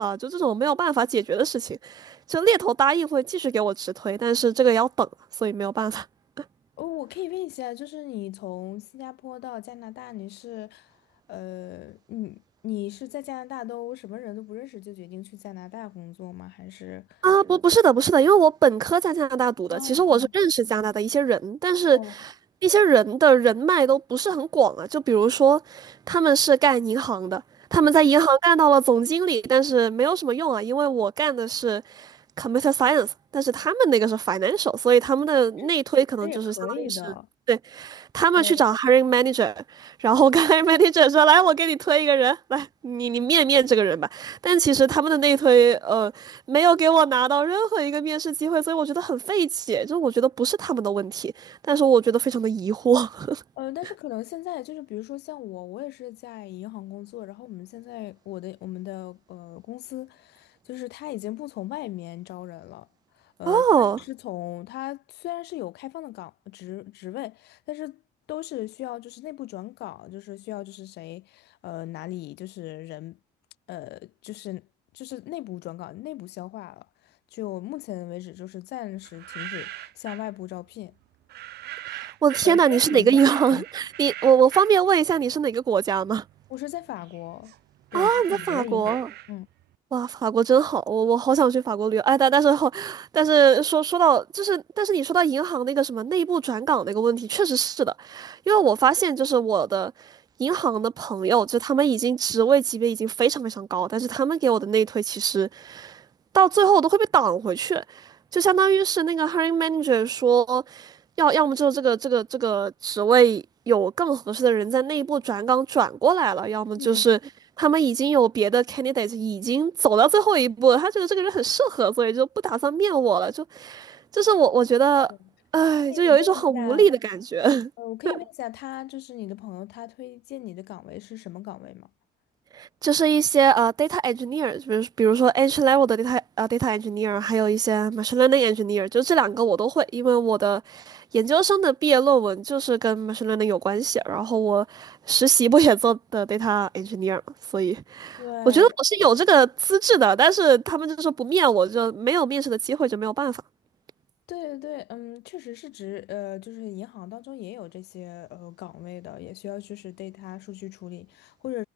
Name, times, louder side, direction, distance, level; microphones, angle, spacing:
voice 1, 0.0-5.1 5.4-6.0 17.2-22.0 22.6-27.4 27.7-32.1 32.4-37.0 37.5-53.4 63.5-64.0 81.9-86.2 87.9-89.1 89.9-99.9 100.4-106.0 106.3-107.8 108.3-110.9 111.2-117.2 117.6-125.1 125.5-127.7 128.1-128.2 132.5-147.2 147.5-153.4, right 8 dB, 25° right, 0.3 m, -21 dB
voice 2, 6.8-10.9 11.3-17.2 19.7-20.3 21.9-22.1 27.8-27.9 35.6-35.7 36.2-37.3 38.4-38.6 40.1-40.2 53.6-62.9 63.2-68.0 68.3-73.2 73.7-74.7 74.9-80.9 82.4-83.2 83.5-83.6 86.5-87.5 87.9-88.9 89.3-89.5 116.7-117.0 124.5-124.6 125.9-126.9 127.8-131.9 148.2-148.7 154.3-161.7, left 16 dB, 80° left, 2.9 m, -37 dB
sound 1, 79.1-80.3 81.3-85.5 85.9-89.6, right 15 dB, 75° right, 6.2 m, -40 dB
cardioid pair, 110°, 17 cm